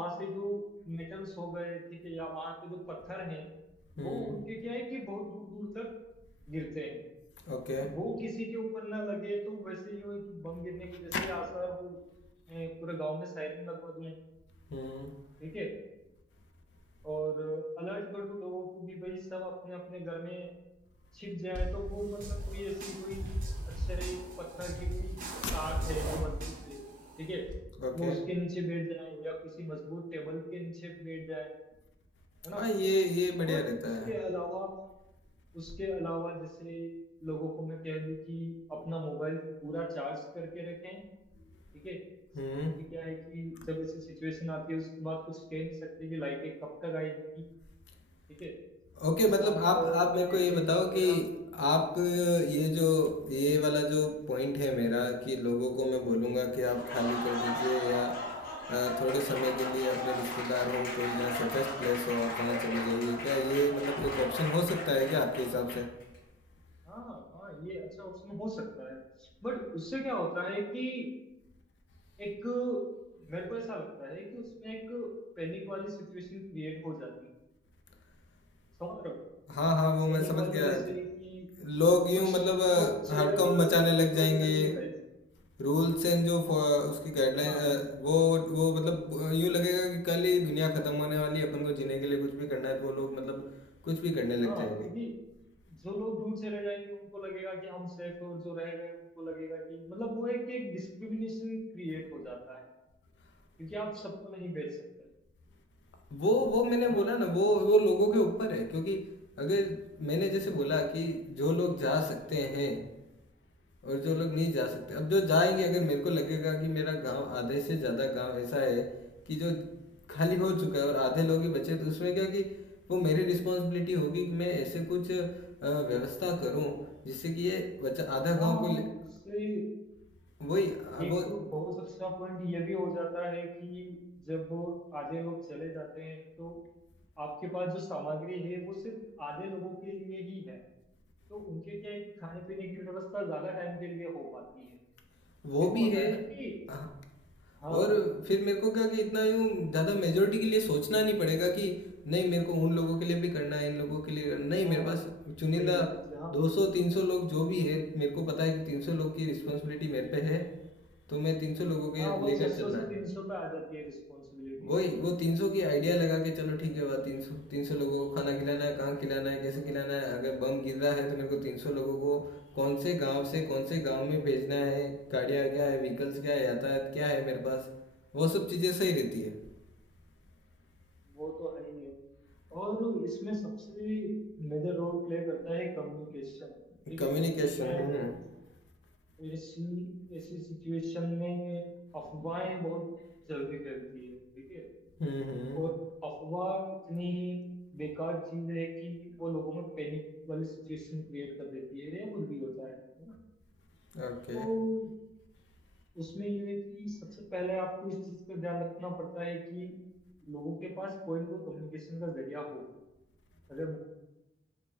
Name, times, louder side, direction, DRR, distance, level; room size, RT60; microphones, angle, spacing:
voice 1, 0.0-3.5 4.0-5.9 6.5-7.0 7.8-12.0 12.5-14.1 15.4-15.7 17.0-20.5 21.1-23.3 23.7-25.1 25.5-26.8 27.2-27.5 27.9-31.5 32.4-32.6 33.4-33.6 34.1-34.7 35.5-36.9 37.2-41.0 41.7-42.0 42.6-47.5 48.3-48.5 49.4-50.0 50.3-51.2 66.9-71.1 72.2-72.8 73.3-75.1 75.4-77.1 78.8-79.2 80.1-81.5 82.3-82.4 82.7-83.7 84.1-84.9 87.4-87.8 94.4-95.1 95.7-102.7 103.6-104.7 106.8-107.0 114.3-114.4 128.3-128.8 129.2-129.6 131.0-136.6 137.2-140.6 141.3-144.8 145.6-146.6 147.6-148.0 154.6-155.0 155.5-156.4 162.0-164.7 166.6-166.9 169.5-169.8 181.1-182.0 182.5-184.1 184.4-186.6 186.9-187.1 187.5-188.3 189.2-191.7 191.9-192.9 193.3-194.7 195.5-195.8 196.0-197.4 197.7-203.2 204.3-204.9 205.9-209.7 210.3-212.6 213.5-213.8, equal, 5° left, -2 dB, 0.5 m, -38 dB
voice 2, 4.0-4.3 7.5-7.9 11.1-11.2 14.7-15.1 25.4-25.5 27.8-28.2 32.6-34.1 42.4-42.7 49.0-51.3 51.5-58.2 58.7-65.9 79.6-80.8 81.6-84.8 85.6-93.5 93.8-94.9 106.1-109.1 109.4-112.8 113.8-118.9 119.3-119.7 120.1-122.6 122.9-128.8 130.4-131.3 145.4-146.2 146.7-146.9 147.7-155.0 155.4-155.9 156.3-160.5 161.1-162.9 164.6-177.7 178.1-179.4 187.0-188.1 195.0-195.6 203.9-204.5, left 2 dB, 80° left, 5 dB, 0.4 m, -30 dB
sound 1, 21.5-27.5, equal, 50° right, 0.5 m, -37 dB
Applause, 56.6-66.0, left 1 dB, 55° left, 0.7 m, -37 dB
4.2 x 2.1 x 3.2 m, 0.95 s
head